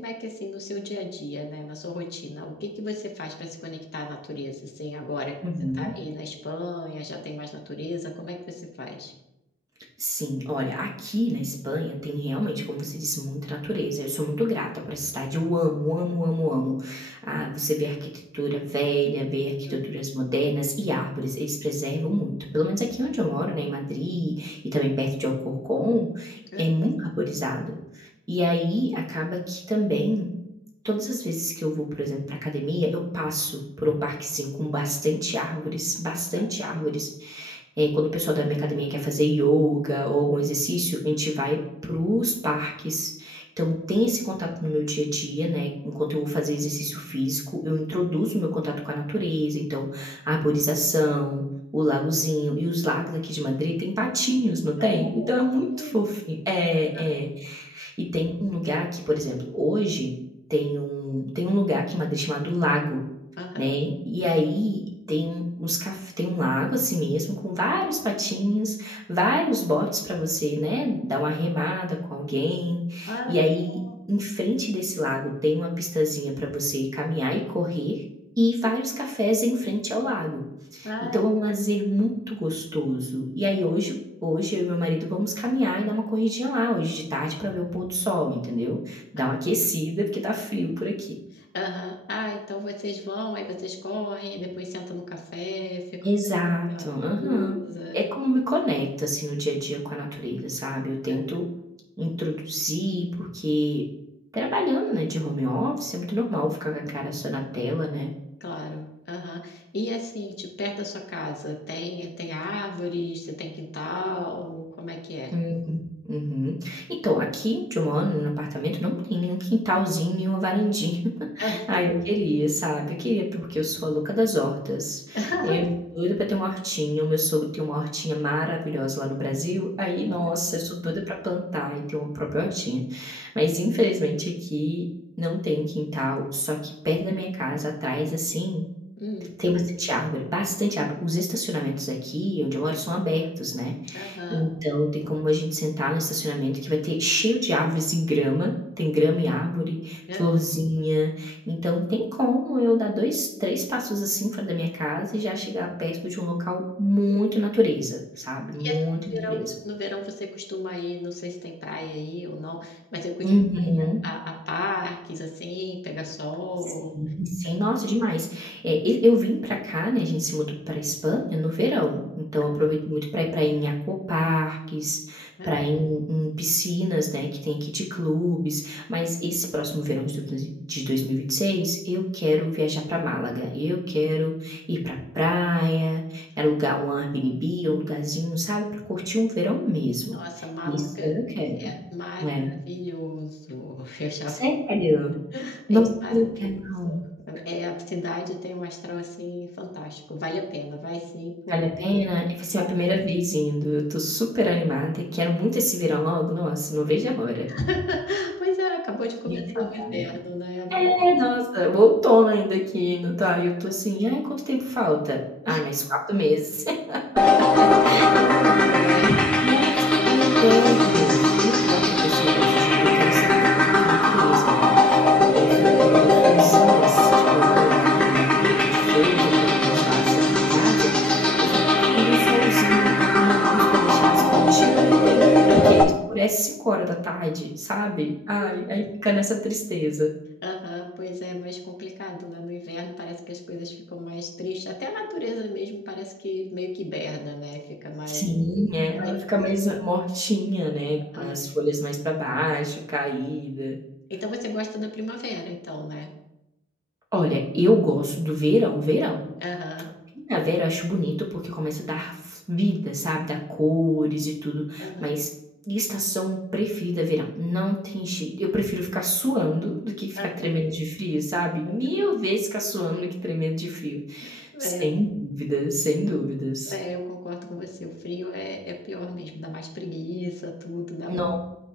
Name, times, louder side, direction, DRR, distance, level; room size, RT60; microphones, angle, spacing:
voice 1, 0.0-5.3 5.8-9.1 19.7-19.8 26.5-26.7 36.3-36.4 55.1-55.3 55.7-56.0 57.0-57.1 63.4-63.7 73.1-73.4 73.9-74.0 80.8-81.2 91.5-96.0 96.7-96.8 97.2-98.0 101.1-101.2 108.4-115.3 121.4-121.8 125.1-125.6 130.1-130.2 130.5-130.6 139.0-139.3 143.9-144.4 150.1-150.2 158.6-158.8 159.1-159.4 159.6-163.3 163.6-163.7 164.0-166.9 167.4-167.5 175.4-175.5 184.5-184.6 190.1-191.1 191.6-194.4 195.3-196.5 196.9-197.0 197.3-201.9 202.6-202.7 207.5-210.8 213.7-213.8 215.5-215.6 217.2-219.2 224.6-225.0 231.2-231.6 235.5-235.7 238.4-238.5 240.4-248.2 249.0-249.4 251.1-251.4 254.1-256.1 259.4-259.9 264.8-265.0 270.1-270.3 274.2-274.9 276.7-281.1, left 2 dB, 50° left, 3 dB, 0.8 m, -32 dB
voice 2, 5.4-5.9 10.0-18.1 18.3-30.3 30.8-51.4 51.7-60.1 60.5-63.0 63.6-64.8 65.1-73.8 74.1-78.0 78.4-80.4 80.7-83.9 84.2-91.2 96.0-97.6 97.9-101.4 102.0-103.8 104.3-108.1 115.3-115.8 116.1-125.6 125.9-134.8 135.2-138.6 139.4-159.5 163.2-164.0 166.9-191.7 192.2-192.5 194.4-195.2 195.7-197.0 201.5-207.5 209.3-210.0 210.7-217.0 217.8-218.0 219.4-225.0 225.3-231.6 231.9-235.3 235.7-240.1 248.1-253.8 257.1-259.2 260.3-265.3 265.7-276.8 281.1-281.4, left 1 dB, 15° right, -1 dB, 0.8 m, -26 dB
sound 1, 217.2-235.8, left 2 dB, 5° left, 0.4 m, -18 dB
11.5 x 4.0 x 2.2 m, 0.87 s
head